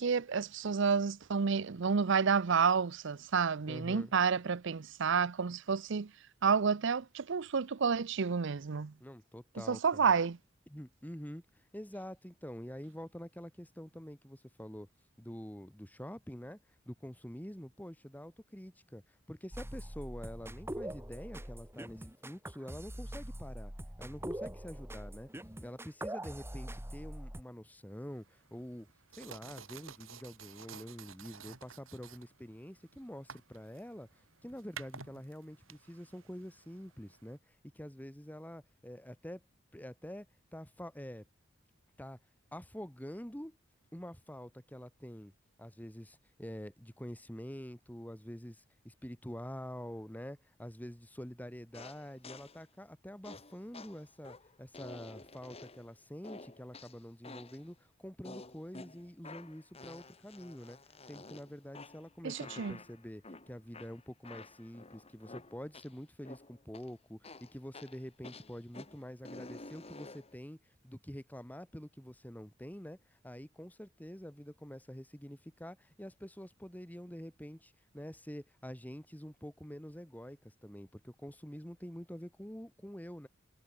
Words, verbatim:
que as pessoas elas estão meio, vão no vai da valsa, sabe? Nem Uhum. para pra pensar, como se fosse algo até tipo um surto coletivo mesmo. Não, A pessoa total, só cara. vai. Uhum, uhum. Exato, então. E aí volta naquela questão também que você falou do, do shopping, né? Do consumismo, poxa, da autocrítica. Porque se a pessoa, ela nem faz ideia que ela tá nesse fluxo, ela não consegue parar, ela não consegue se ajudar, né? Ela precisa, de repente, ter um- uma noção, ou, sei lá, ver um vídeo de alguém, ou ler um livro, ou passar por alguma experiência que mostre pra ela que, na verdade, o que ela realmente precisa são coisas simples, né? E que, às vezes, ela é, até é, até tá, fa- é, tá afogando uma falta que ela tem, às vezes é, de conhecimento, às vezes espiritual, né? Às vezes de solidariedade. Ela tá aca- até abafando essa, essa falta que ela sente, que ela acaba não desenvolvendo, comprando coisas e usando isso para outro caminho, né? Sendo que, na verdade, se ela Deixa eu começasse a te. perceber que a vida é um pouco mais simples, que você pode ser muito feliz com pouco e que você, de repente, pode muito mais agradecer o que você tem do que reclamar pelo que você não tem, né? Aí com certeza a vida começa a ressignificar e as pessoas poderiam de repente, né, ser agentes um pouco menos egóicas também, porque o consumismo tem muito a ver com o, com o eu, né?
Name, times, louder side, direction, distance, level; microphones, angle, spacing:
voice 1, 0.0-6.1 6.4-8.9 9.5-10.4 62.2-62.7, right 6 dB, 65° right, 0.6 m, -30 dB
voice 2, 3.7-4.1 9.0-10.1 10.7-11.4 11.7-14.9 15.2-16.6 16.9-19.0 19.3-23.7 24.0-25.3 25.6-28.9 29.1-37.4 37.7-39.4 39.7-40.3 40.5-41.2 42.0-42.2 42.5-43.6 43.9-45.3 45.6-60.8 61.0-70.6 70.8-83.3, equal, 10° left, 2.7 m, -46 dB
sound 1, 19.5-27.4, right 1 dB, 10° right, 2.8 m, -43 dB
sound 2, 28.1-37.4, right 6 dB, 85° right, 4.6 m, -53 dB
sound 3, 51.7-52.6 53.2-55.9 56.2-57.7 58.2-66.0 66.2-66.9 67.2-70.4, left 3 dB, 30° left, 2.5 m, -51 dB
head